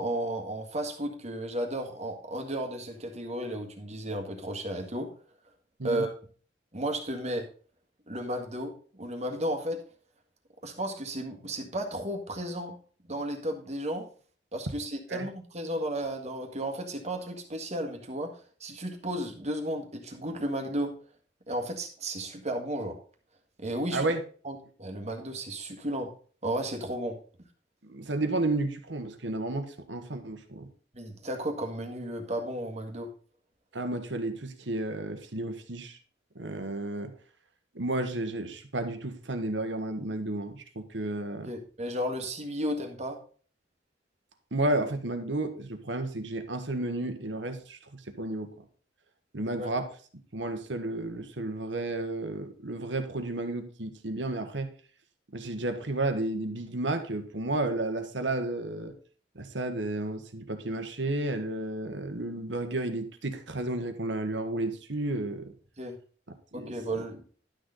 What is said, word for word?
en, en fast-food que j'adore en, en dehors de cette catégorie, là où tu me disais un peu trop cher et tout, Mhm. euh, moi je te mets le McDo, ou le McDo en fait, je pense que c'est c'est pas trop présent dans les tops des gens, parce que c'est Ouais. tellement présent dans la... Dans, que en fait c'est pas un truc spécial, mais tu vois, si tu te poses deux secondes et tu goûtes le McDo, et en fait c'est c'est super bon, genre. Et oui, je Ah suis... ouais? Bah, le McDo c'est succulent. En vrai c'est trop bon. Ça dépend des menus que tu prends, parce qu'il y en a vraiment qui sont infâmes, je trouve. Mais t'as quoi comme menu euh, pas bon au McDo? Ah, moi, tu vois, les, tout ce qui est euh, filet aux fiches. euh, moi, j'ai- j'ai- je suis pas du tout fan des burgers Ma- McDo, hein. Je trouve que. Ok. euh, Mais genre le C B O, t'aimes pas? Moi, en fait, McDo, le problème, c'est que j'ai un seul menu et le reste, je trouve que c'est pas au niveau, quoi. Le Ouais. McWrap, c'est pour moi le seul, le seul vrai, euh, le vrai produit McDo qui, qui est bien. Mais après, j'ai déjà pris voilà, des, des Big Mac. Pour moi, la, la salade, euh, la salade, euh, c'est du papier mâché. Elle, euh, le, le burger, il est tout écrasé. On dirait qu'on l'a- lui a roulé dessus. euh, Ok. ah, Ok, c'est- c'est- bon.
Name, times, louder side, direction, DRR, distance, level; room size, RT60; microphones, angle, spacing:
voice 1, 0.0-5.1 5.8-6.1 6.7-7.4 8.1-9.8 10.6-12.7 13.1-14.0 14.5-18.3 18.6-20.9 21.5-23.0 23.6-24.1 24.4-26.1 26.4-27.2 30.9-33.1 41.4-43.2 49.6-49.7 65.8-66.0 66.5-67.2, right 1 dB, 35° right, 3 dB, 1.7 m, -33 dB
voice 2, 27.8-30.7 33.7-36.0 36.3-37.1 37.7-41.5 44.5-48.5 49.3-49.9 50.3-54.7 55.3-58.9 59.3-65.5 66.5-67.0, right 2 dB, 75° right, 8 dB, 1.4 m, -32 dB
11.5 x 6.5 x 3.9 m, 0.41 s
head